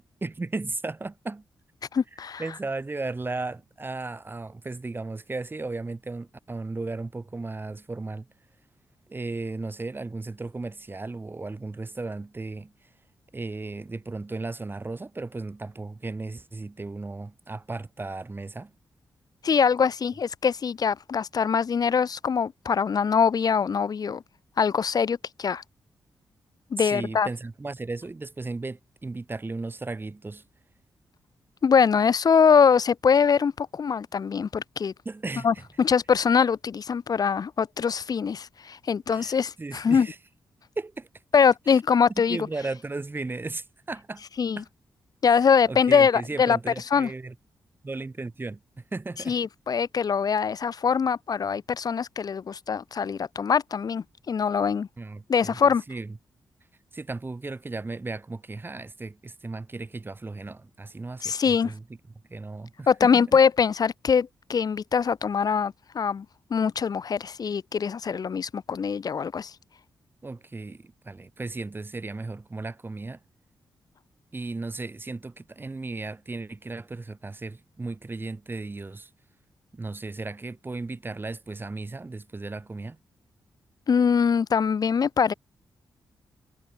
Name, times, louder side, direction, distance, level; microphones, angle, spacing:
voice 1, 0.0-1.4 2.4-8.3 9.1-12.7 13.3-18.7 26.8-30.4 35.0-35.6 39.1-40.2 40.8-41.1 41.7-41.8 42.1-44.2 44.5-44.7 45.3-47.3 47.8-49.4 55.0-55.6 55.9-56.2 56.9-61.8 62.3-63.2 70.2-73.2 74.3-79.1 79.7-83.0, right 3 dB, 30° right, 6.2 m, -35 dB
voice 2, 1.9-2.4 19.4-24.2 24.6-25.6 26.7-27.3 31.6-34.9 35.4-40.1 41.3-42.4 44.4-44.6 45.2-46.6 46.9-47.1 49.3-54.9 55.3-55.8 61.2-61.7 62.9-66.2 66.5-69.5 83.9-85.3, left 6 dB, 55° left, 1.6 m, -23 dB
cardioid pair, 80°, 8 cm